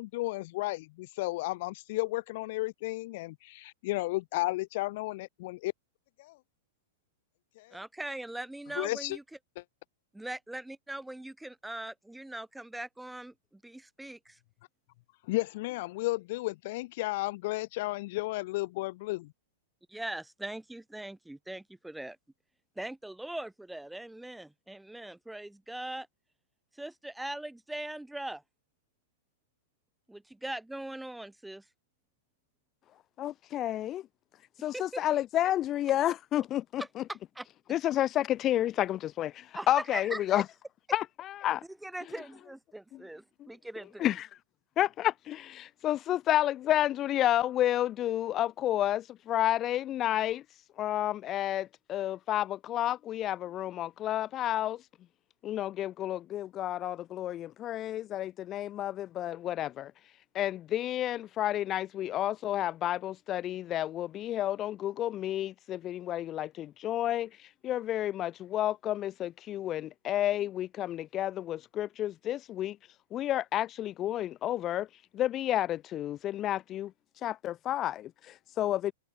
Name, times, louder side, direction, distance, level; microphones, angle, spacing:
voice 1, 0.0-5.7 6.2-6.4 7.6-7.8 8.8-9.2 9.6-9.7 15.2-19.3, left 20 dB, 55° left, 1.4 m, -33 dB
voice 2, 7.7-9.2 10.1-14.4 19.9-22.2 22.7-26.1 26.7-28.4 30.1-31.7 34.6-35.0 36.8-37.5 39.5-40.4 41.7-44.1, right 1 dB, 5° right, 1.7 m, -41 dB
voice 3, 33.2-34.0 34.6-36.8 37.7-40.4 40.9-41.6 44.0-44.3 44.8-50.4 50.8-54.8 55.4-59.9 60.3-67.3 67.6-72.8 73.1-74.9 75.1-76.9 77.2-78.9, left 12 dB, 30° left, 2.1 m, -30 dB
hypercardioid pair, 115°, 0 cm